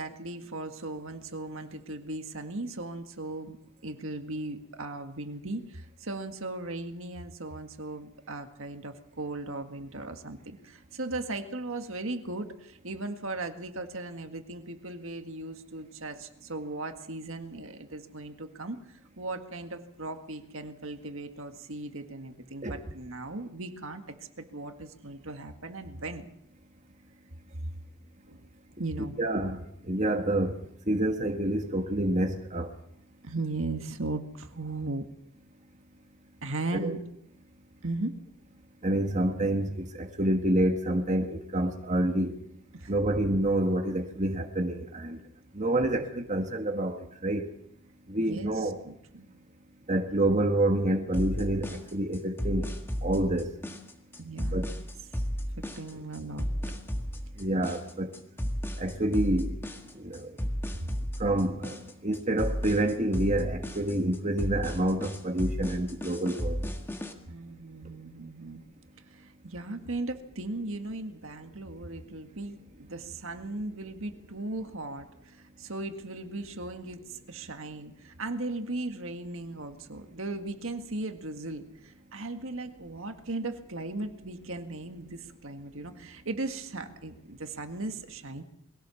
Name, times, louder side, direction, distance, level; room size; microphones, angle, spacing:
voice 1, 0.0-3.6 3.8-26.3 28.3-28.4 28.8-29.2 33.2-35.0 36.4-37.0 37.8-38.2 42.7-42.9 45.7-46.1 48.2-49.3 54.2-54.7 55.1-55.2 55.8-56.5 67.3-68.6 69.1-88.4, right 2 dB, 65° right, 1.8 m, -37 dB
voice 2, 29.2-29.6 29.9-30.6 30.9-32.7 36.7-36.9 38.8-42.4 42.9-45.2 45.5-47.4 48.1-48.8 49.9-52.7 53.0-53.5 54.5-54.7 57.4-58.1 58.8-59.5 59.9-60.3 61.2-66.7, right 1 dB, 30° right, 1.6 m, -28 dB
sound 1, 51.1-67.1, equal, 10° left, 1.7 m, -34 dB
22.0 x 17.0 x 7.1 m
head